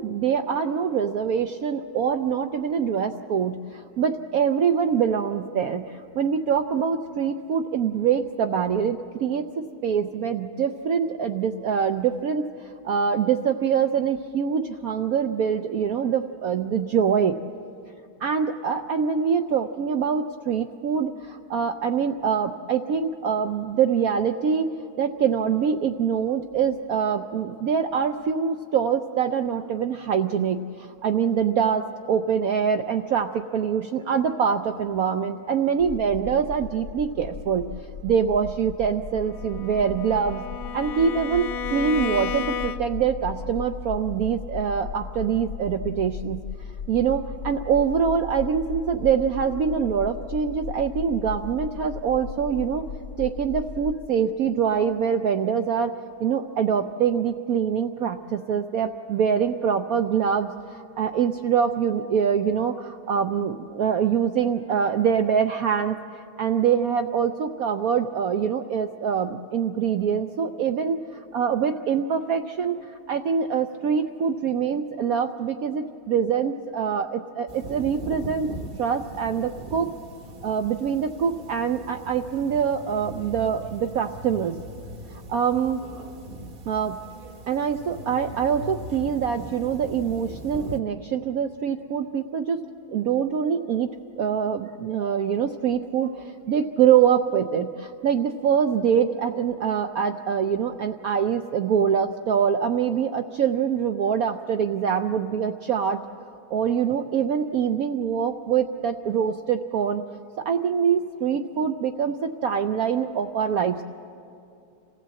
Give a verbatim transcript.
There are no reservation or not even a dress code, but everyone belongs there. When we talk about street food, it breaks the barrier. It creates a space where different uh, dis- uh, difference uh, disappears and a huge hunger build. You know the uh, the joy. And uh, and when we are talking about street food, uh, i mean uh, I think um, the reality that cannot be ignored is uh, mm, there are few stalls that are not even hygienic. I mean, the dust, open air, and traffic pollution are the part of environment, and many vendors are deeply careful. They wash utensils, wear gloves, and keep even clean water to protect their customer from these uh, after these uh, reputations. You know, and overall, I think since there has been a lot of changes, I think government has also, you know, taken the food safety drive where vendors are, you know, adopting the cleaning practices. They are wearing proper gloves uh, instead of you uh, you know um, uh, using uh, their bare hands. And they have also covered uh, you know is um, ingredients. So even uh, with imperfection, I think uh, street food remains loved because it presents uh, it's uh, it's a represents trust and the cook uh, between the cook and I, I think the uh, the the customers. Um, uh, and I, so I, I also feel that, you know, the emotional connection to the street food, people just don't only eat uh, uh, you know street food, they grow up with it. Like the first date at an uh, at uh, you know an ice gola stall, or maybe a children reward after exam would be a chart, or you know even evening walk with that roasted corn. So I think these street food becomes a timeline of our lives.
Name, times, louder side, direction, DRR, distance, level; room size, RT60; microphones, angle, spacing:
voice 1, 0.0-12.5 12.8-17.4 18.2-24.7 25.0-37.7 38.0-40.4 40.7-46.4 46.9-52.9 53.2-55.9 56.2-71.0 71.3-78.5 78.8-79.9 80.4-84.6 85.1-85.8 86.7-87.0 87.5-92.6 92.9-93.9 94.2-106.0 106.5-110.0 110.4-113.8, right 7 dB, 75° right, 7 dB, 0.8 m, -24 dB
sound 1, 35.8-53.9, left 6 dB, 50° left, 1.2 m, -37 dB
Bowed string instrument, 39.3-43.1, left 6 dB, 75° left, 1.3 m, -32 dB
sound 2, 77.5-90.8, right 1 dB, 40° right, 0.9 m, -40 dB
27.0 x 16.0 x 7.6 m, 2.6 s
omnidirectional pair, 2.2 m